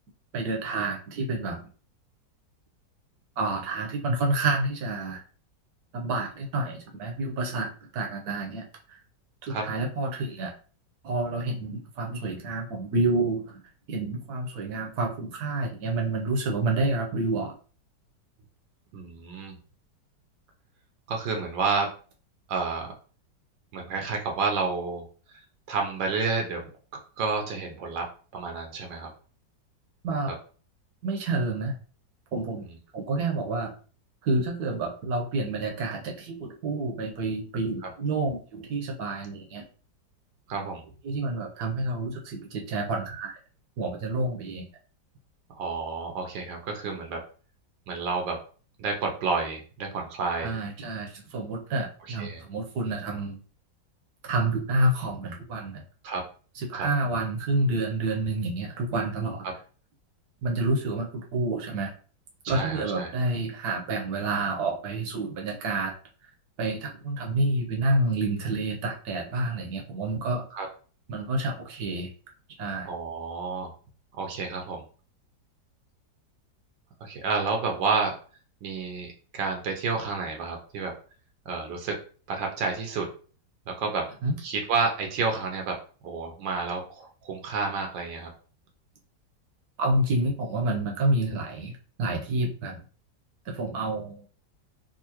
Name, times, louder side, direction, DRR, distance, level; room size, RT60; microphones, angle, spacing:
voice 1, 0.3-1.7 3.4-5.2 5.9-8.7 9.4-10.5 11.0-13.5 13.9-17.5 30.0-30.3 31.0-31.7 32.3-32.6 32.9-33.7 34.2-39.6 41.0-43.4 43.8-44.7 50.4-53.4 54.2-55.8 56.6-59.4 60.4-61.9 62.5-65.9 66.6-70.4 71.1-72.1 72.6-72.9 84.2-84.4 89.8-91.7 92.0-92.8 93.5-94.2, right 2 dB, 65° right, 1 dB, 1.2 m, -28 dB
voice 2, 18.9-19.6 21.1-21.9 22.5-22.9 23.7-25.0 25.7-26.7 27.2-28.1 28.3-29.1 40.5-40.8 45.5-47.2 47.9-48.4 48.8-50.5 52.1-52.4 56.0-56.2 56.7-56.9 62.4-63.1 70.5-70.7 72.8-73.7 74.2-74.8 77.0-78.1 78.6-80.9 81.5-82.0 82.3-83.1 83.7-84.1 84.4-85.8 86.0-88.3, right 4 dB, 85° right, 2 dB, 1.4 m, -30 dB
3.7 x 2.7 x 2.9 m, 0.40 s
omnidirectional pair, 1.9 m